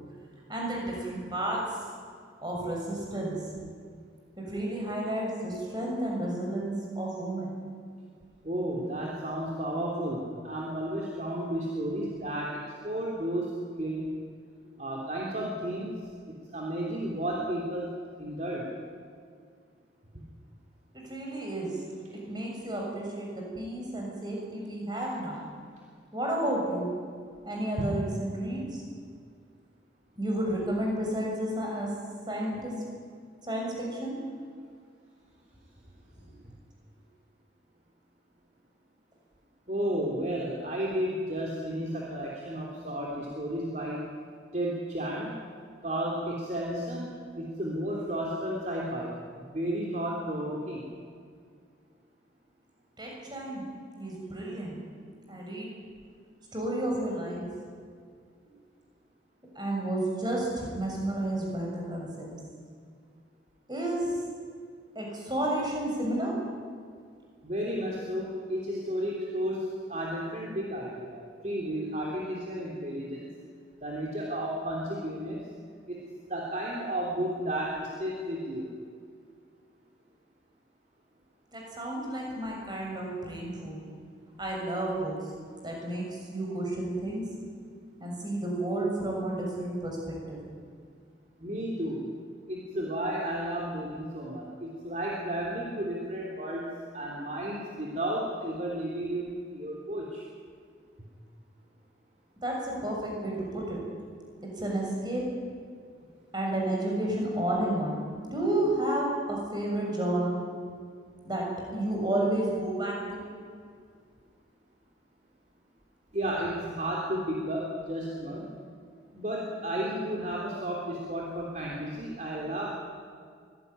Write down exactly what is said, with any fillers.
and the different parts of resistance. It really highlights the strength and resilience of women. Oh, that sounds powerful. I'm always drawn to stories that explore those kin, uh, kinds of themes. It's amazing what people endured. It really is. It makes you appreciate the peace and safety we have now. What about you? Any other recent reads you would recommend besides the sci- uh, scientist science fiction? Oh, well, I did just finish a collection of short stories by Ted Chiang called Excelsion. It's a more philosophical sci fi, very thought provoking. Ted Chiang is brilliant. I read Story of Your Life and was just mesmerized by the concepts. Is exhalation similar? Very much so. Each story explores a different big idea free will, artificial intelligence, the nature of consciousness. It's the kind of book that stays with you. That sounds like my kind of brain food. I love books that makes you question things and see the world from a different perspective. Me too. It's why I love reading so much. It's like traveling to different worlds and minds without ever leaving your coach. That's a perfect way to put it. It's an escape and an education all in one. Do you have a favorite genre that you always go back to? Yeah, it's hard to pick up just one. But I do have a soft spot for fantasy. I love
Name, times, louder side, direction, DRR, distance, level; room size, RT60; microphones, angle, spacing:
voice 1, 0.5-1.6 2.4-3.4 4.4-7.5 20.9-21.7 22.1-25.4 26.1-26.9 27.4-28.8 30.2-31.9 32.3-32.7 33.4-34.1 53.0-53.6 54.0-54.8 55.3-55.7 56.5-57.5 59.5-62.3 63.7-64.1 64.9-66.3 81.5-83.8 84.4-85.1 85.6-87.2 88.0-90.4 102.4-103.8 104.4-105.3 106.3-110.4 111.2-111.5 111.7-113.2, right 1 dB, 25° right, -1 dB, 6.6 m, -31 dB
voice 2, 8.4-13.5 13.8-14.1 14.8-16.0 16.5-17.9 18.2-18.7 27.8-28.1 39.7-44.0 44.5-45.3 45.8-47.1 47.4-50.8 67.4-73.3 73.8-75.5 75.9-78.7 91.4-92.1 92.5-100.2 116.1-118.5 119.1-122.8, right 1 dB, 40° right, -3 dB, 3.2 m, -33 dB
23.5 x 17.0 x 9.5 m, 2.1 s
head